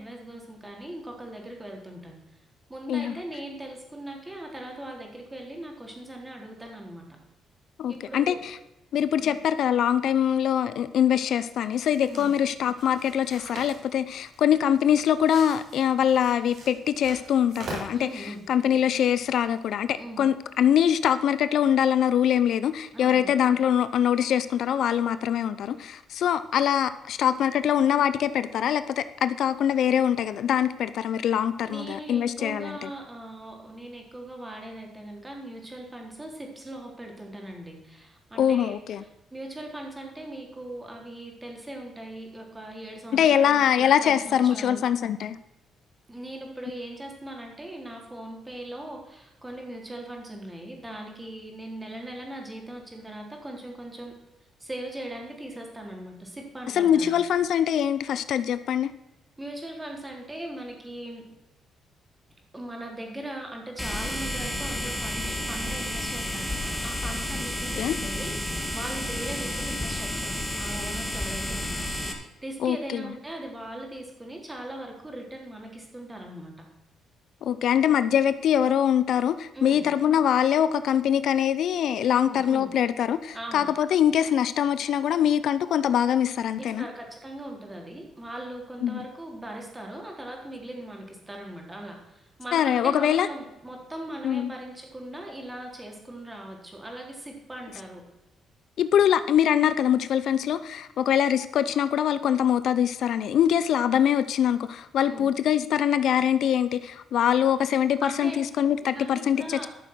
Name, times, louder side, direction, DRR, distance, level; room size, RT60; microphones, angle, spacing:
voice 1, 0.0-2.2 2.7-7.1 7.9-8.4 9.2-9.3 12.1-12.3 17.9-18.4 20.0-20.2 22.9-23.3 31.6-38.8 39.3-44.8 46.1-54.1 54.6-57.1 59.4-61.2 62.5-76.5 79.5-79.8 82.1-82.7 83.3-83.7 86.6-98.0 105.0-105.3 108.0-108.4 108.8-109.7, right 1 dB, 15° right, 1 dB, 3.8 m, -39 dB
voice 2, 7.8-8.3 8.9-32.9 38.4-39.0 43.1-45.4 56.7-58.9 67.8-68.0 72.6-73.0 77.4-86.9 88.8-89.0 92.5-93.3 94.2-94.5 98.8-109.7, left 9 dB, 70° left, 13 dB, 0.6 m, -23 dB
sound 1, 11.8-19.7, right 2 dB, 60° right, 4.8 m, -45 dB
sound 2, 63.8-72.1, left 1 dB, 5° left, 2.3 m, -31 dB
12.5 x 7.0 x 6.2 m, 0.96 s
cardioid pair, 90°, 0 cm